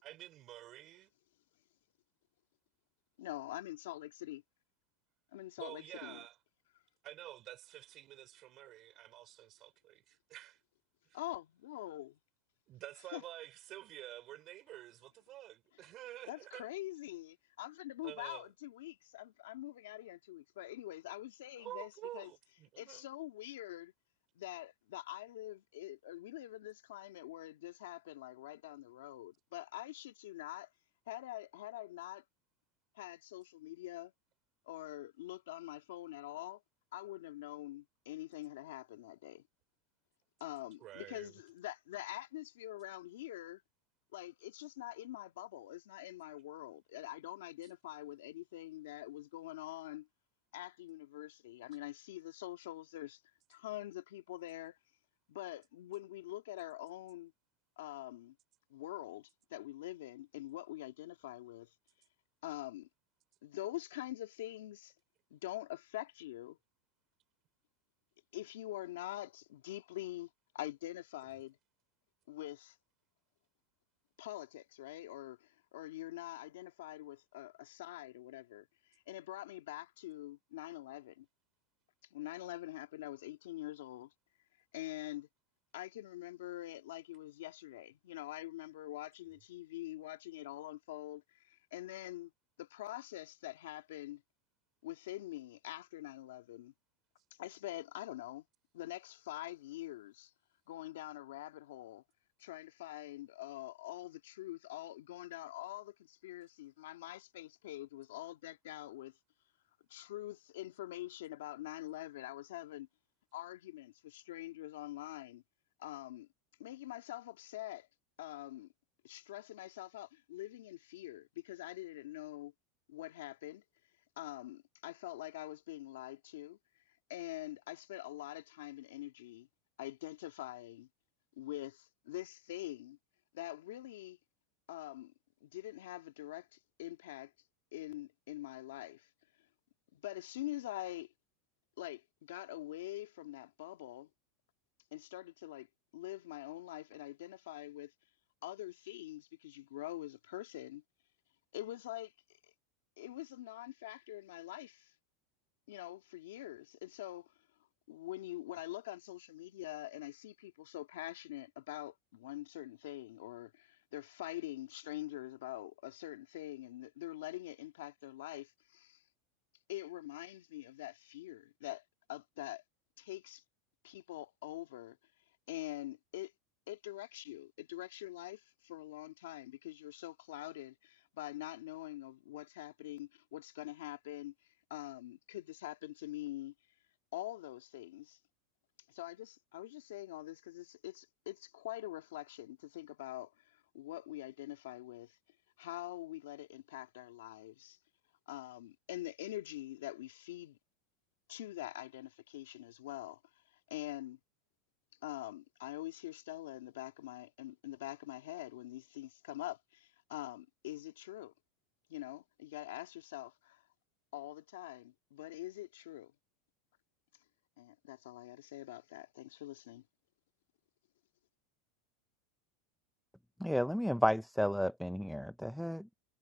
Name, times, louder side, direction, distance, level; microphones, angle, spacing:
voice 1, 0.0-1.1 5.6-6.4 7.0-10.6 11.1-11.2 12.7-16.7 18.0-18.5 21.6-23.1 40.8-41.4, right 14 dB, 35° right, 4.0 m, -50 dB
voice 2, 3.2-4.4 5.3-6.2 11.1-12.2 13.1-13.2 16.3-22.3 22.8-23.9 24.4-30.7 31.1-32.2 33.0-34.1 34.7-36.6 36.9-39.4 40.4-43.6 44.1-50.1 50.5-53.2 53.5-54.8 55.3-57.3 57.8-58.4 58.7-61.7 62.4-62.9 63.4-64.9 65.3-66.6 68.3-70.3 70.5-71.6 72.3-72.8 74.2-78.7 79.1-81.3 82.1-84.1 84.7-85.3 85.7-92.3 92.6-94.2 94.8-96.7 97.4-98.4 98.7-100.3 100.7-102.0 102.4-109.1 109.9-112.9 113.3-115.4 115.8-116.3 116.6-117.9 118.2-118.7 119.0-122.5 122.9-123.6 124.2-126.6 127.1-129.5 129.8-130.9 131.4-133.0 133.3-134.2 134.7-135.1 135.4-137.3 137.7-139.1 139.9-141.1 141.8-144.1 144.9-145.7 145.9-147.9 148.4-150.8 151.5-152.1 153.0-154.9 155.7-157.3 157.9-169.0 169.7-171.8 172.1-172.6 173.0-173.4 173.8-175.0 175.5-176.3 176.7-184.3 184.7-186.5 187.1-188.2 188.9-195.2 195.6-197.8 198.3-200.6 201.3-203.2 203.7-204.2 205.0-211.3 211.9-213.6 214.1-216.1 217.6-219.8, left 15 dB, 85° left, 1.9 m, -45 dB
voice 3, 223.4-226.0, equal, ahead, 0.5 m, -32 dB
supercardioid pair, 150°, 0 cm